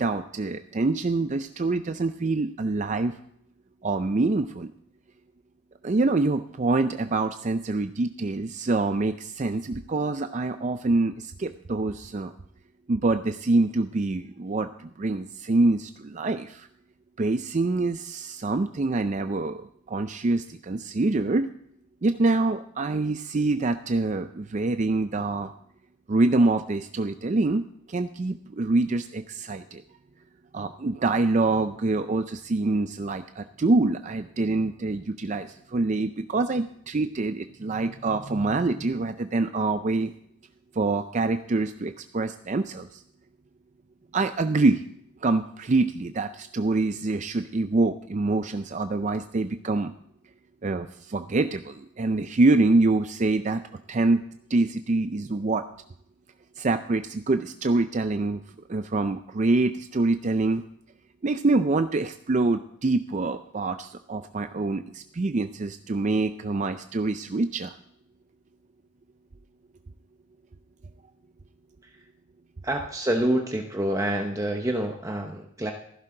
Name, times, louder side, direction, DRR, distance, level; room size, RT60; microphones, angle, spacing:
voice 1, 0.0-3.2 3.8-4.7 5.8-12.3 12.9-16.7 17.2-21.5 22.0-25.5 26.1-27.6 27.9-29.8 30.5-40.1 40.7-43.0 44.1-44.8 45.2-49.9 50.6-53.6 53.9-54.2 54.5-55.6 56.6-58.4 58.7-60.6 61.2-67.7, right 3 dB, 35° right, 9 dB, 0.4 m, -25 dB
voice 2, 72.6-75.7, right 1 dB, 15° right, 3 dB, 0.8 m, -27 dB
14.5 x 12.0 x 3.8 m, 0.72 s
head